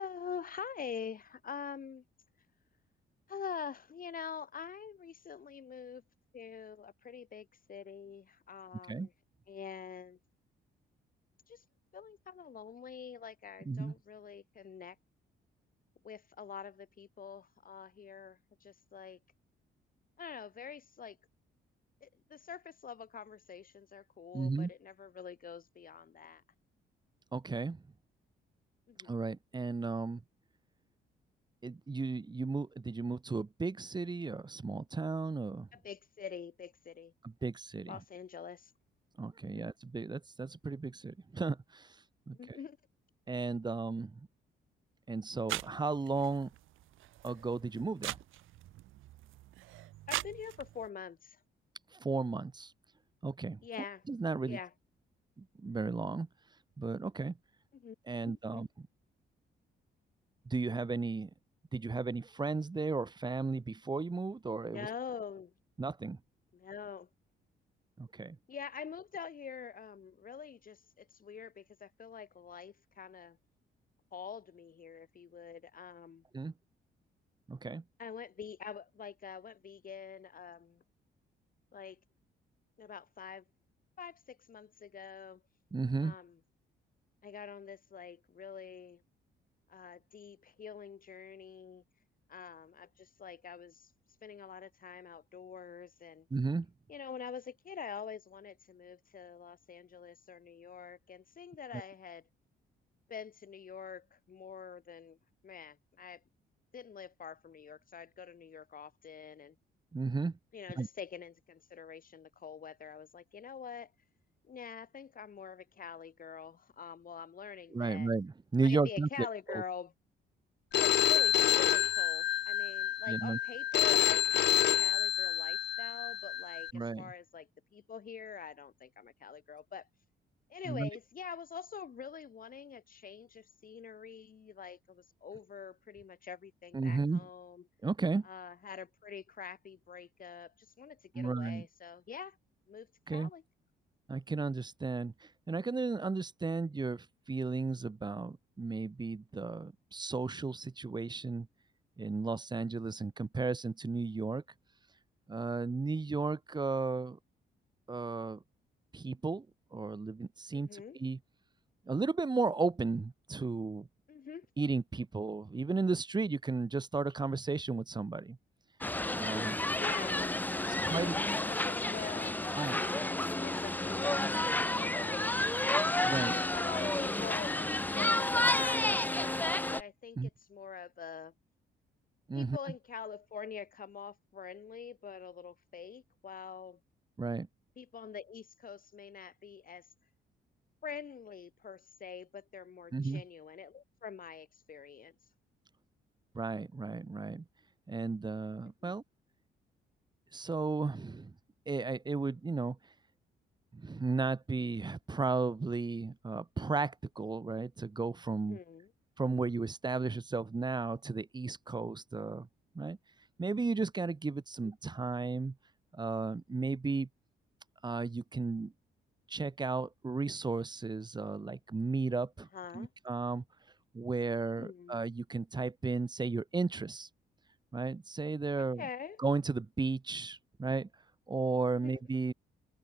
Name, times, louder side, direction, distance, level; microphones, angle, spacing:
voice 1, 0.0-2.0 3.3-6.0 6.3-9.1 9.5-10.2 11.5-11.6 11.9-15.0 16.0-19.2 20.2-21.2 22.0-26.4 28.9-29.2 35.7-37.1 37.9-38.7 39.4-39.7 42.3-42.8 50.1-51.4 53.6-54.0 54.4-54.7 57.7-58.0 58.2-58.7 64.6-65.5 66.5-67.1 68.5-73.4 74.1-76.2 78.0-80.8 81.7-82.0 82.8-83.4 84.0-85.4 86.0-86.3 87.2-89.0 89.7-91.8 92.3-93.9 94.2-96.3 96.9-102.2 103.1-105.2 105.4-106.2 106.7-109.6 110.5-113.9 114.5-118.1 118.6-119.9 120.8-129.9 130.5-137.6 138.2-142.4 142.7-143.4 160.5-161.0 164.1-164.5 169.8-175.6 176.2-181.3 182.3-186.8 187.8-189.9 190.8-195.1 198.8-198.9 208.5-208.9 222.5-222.9 224.6-225.0 228.8-229.2 231.8-231.9, left 7 dB, 45° left, 2.2 m, -46 dB
voice 2, 24.3-24.7 27.3-27.8 29.0-30.2 31.6-35.7 37.2-38.0 39.2-42.6 43.3-44.3 45.1-46.5 47.2-48.2 51.9-52.7 53.2-53.6 54.1-54.6 55.4-56.3 56.8-57.4 58.1-58.9 60.5-61.3 61.7-64.9 65.8-66.2 68.0-68.4 76.3-76.5 77.5-77.8 85.7-86.1 96.3-96.7 101.7-101.8 109.9-110.4 110.8-110.9 117.7-119.6 123.1-123.4 126.7-127.1 130.6-130.9 136.7-137.3 137.8-138.3 141.1-141.7 143.1-143.3 144.1-151.5 152.0-154.4 155.3-157.2 157.9-158.4 158.9-159.5 159.7-161.2 161.9-163.9 164.6-168.4 169.2-169.6 170.8-171.1 172.6-172.8 176.0-176.4 180.2-180.3 182.3-182.6 187.2-187.5 192.9-193.2 196.3-197.4 197.9-199.0 200.3-201.3 201.7-202.8 203.7-208.6 209.2-212.5 212.7-213.0 213.4-215.6 215.9-217.1 217.8-218.7 219.3-222.5 222.7-223.4 223.9-227.1 227.7-228.9 229.2-230.9 231.3-232.3, right 4 dB, 20° right, 1.0 m, -34 dB
sound 1, 45.5-50.9, right 15 dB, 85° right, 1.3 m, -42 dB
Telephone, 120.7-126.7, left 11 dB, 60° left, 0.8 m, -28 dB
sound 2, 168.8-179.8, left 2 dB, 10° left, 1.0 m, -31 dB
cardioid pair, 90°, 20 cm